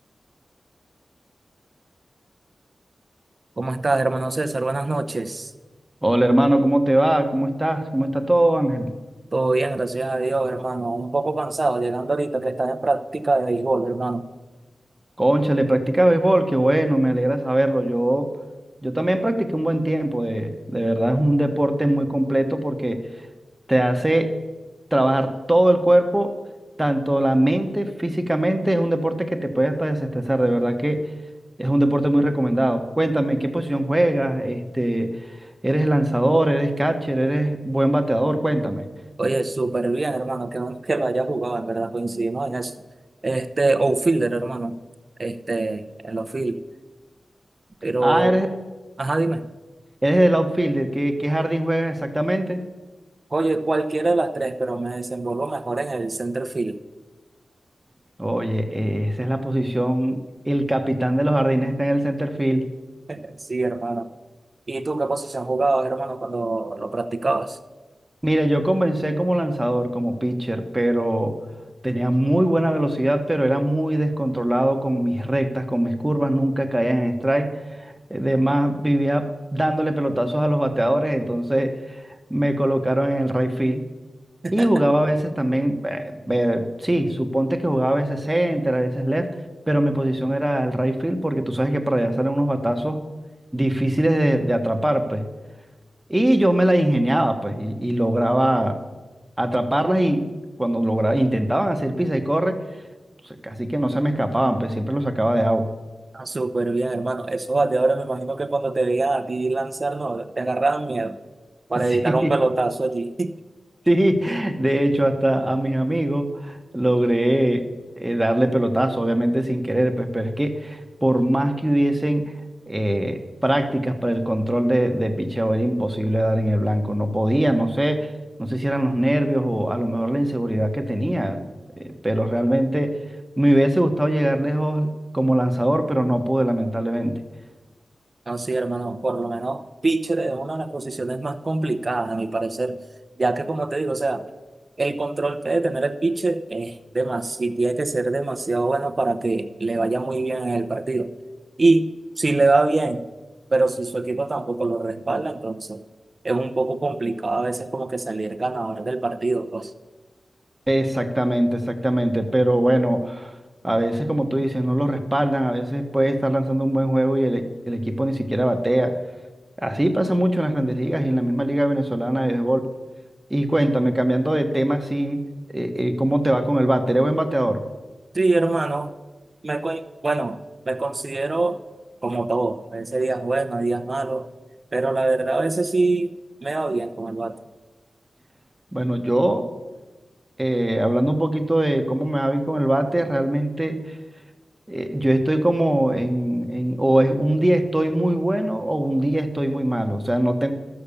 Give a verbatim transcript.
¿Cómo estás, hermano César? Buenas noches. Hola hermano, ¿cómo te va? ¿Cómo estás? ¿Cómo está todo, Ángel? Todo bien, gracias a Dios, hermano. Un poco cansado, llegando ahorita que estás en práctica de béisbol, hermano. Cónchale, practica béisbol, qué bueno, me alegra saberlo. Yo, yo también practiqué un buen tiempo, de, de verdad es un deporte muy completo porque te hace trabajar todo el cuerpo, tanto la mente, físicamente, es un deporte que te puede hasta desestresar, de verdad que es un deporte muy recomendado. Cuéntame, ¿qué posición juegas? Este, ¿eres lanzador, eres catcher, eres buen bateador? Cuéntame. Oye, súper bien, hermano. Qué bueno que lo hayas jugado, en verdad, coincidimos en eso. Este, outfielder, hermano. Este, el outfield. Ah, eres, Pero, ajá, dime. eres del outfielder, ¿qué, qué jardín juegas exactamente? Oye, cualquiera de las tres, pero me desenvuelvo mejor en el center field. Oye, eh, esa es la posición, el capitán de los jardines está en el center field. Sí, hermano. ¿Y tú qué posición jugabas, hermano, cuando lo practicabas? Mira, yo comencé como lanzador, como pitcher, pero tenía muy buena velocidad, pero era muy descontrolado con mis rectas, con mis curvas, nunca caía en strike. Además, vivía dándole pelotazos a los bateadores, entonces me colocaron en el right field. Y jugaba a veces también, eh, eh, sí, suponte que jugaba a veces center, a veces left, pero mi posición era el right field porque tú sabes que para allá salen unos batazos difíciles de, de atrapar, pues. Y yo me las ingeniaba, pues, y, y lograba atraparlas y cuando lograba, intentaban hacer pisa y corre, pues, casi que no se me escapaban, pues siempre los sacaba de agua. Ah, súper bien, hermano. Esos bateadores me imagino que cuando te veían a ti lanzar, no, te agarraban miedo para evitar un Sí, pelotazo allí. sí, de hecho hasta a mis amigos logré eh, darle pelotazo, obviamente sin querer, pues, pero es que por más que hubiesen eh, prácticas para el control de, de picheo, era imposible dar en el blanco, no podía, no sé, no sé si eran los nervios o a lo mejor la inseguridad que tenía, eh, pero realmente me hubiese gustado llegar lejos como lanzador, pero no pude lamentablemente. No, sí, hermano, por lo menos pitcher es una de las posiciones más complicadas, a mi parecer, ya que como te digo, o sea, el control que debe tener el pitcher es demasiado, tiene que ser demasiado bueno para que le vaya muy bien en el partido. Y si le va bien, pero si su equipo tampoco lo respalda, entonces es un poco complicado a veces como que salir ganador del partido, pues. Exactamente, exactamente. Pero bueno, a veces, como tú dices, no lo respaldan, a veces puede estar lanzando un buen juego y el, el equipo ni siquiera batea. Así pasa mucho en las grandes ligas y en la misma liga venezolana de béisbol. Y cuéntame, cambiando de tema, sí, eh, eh, ¿cómo te va con el bate? ¿Eres buen bateador? Sí, hermano, me, cuen- bueno, me considero como todo. A veces días buenos, hay días malos, pero la verdad a veces sí me va bien con el bate. Bueno, yo, eh, hablando un poquito de cómo me va bien con el bate, realmente eh, yo estoy como en, en- o es- un día estoy muy bueno o un día estoy muy malo. O sea, no tengo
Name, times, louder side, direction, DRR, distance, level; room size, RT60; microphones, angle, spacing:
voice 1, 3.6-5.5 9.3-14.3 39.2-42.7 43.2-44.8 45.2-46.6 47.8-48.4 49.0-49.5 53.3-56.8 63.1-64.1 64.7-67.6 84.4-84.7 106.1-111.2 111.7-113.3 138.3-142.8 143.2-144.2 144.8-151.1 151.6-151.9 152.2-153.0 153.5-155.8 156.2-159.7 178.1-178.9 179.4-181.6 182.0-184.3 184.7-186.1 186.4-187.4, right 2 dB, 40° right, 9 dB, 0.8 m, -24 dB
voice 2, 6.0-8.9 15.2-18.3 18.8-23.1 23.7-24.3 24.9-26.3 26.8-31.1 31.6-35.4 35.6-38.8 48.0-48.5 50.0-52.6 58.2-60.2 60.5-62.7 68.2-71.4 71.8-82.0 82.3-83.9 84.5-89.3 89.7-93.0 93.5-95.3 96.1-98.8 99.4-100.3 100.6-102.6 103.2-105.7 112.0-112.3 113.9-117.7 118.0-122.4 122.7-128.1 128.4-131.4 131.8-133.0 133.4-137.2 160.7-163.4 163.6-169.0 169.6-172.7 173.3-177.6 188.7-189.5 190.4-194.0 194.7-200.5, right 1 dB, 15° right, 6 dB, 1.3 m, -21 dB
12.5 x 6.7 x 7.1 m, 1.2 s
cardioid pair, 60°, 0 cm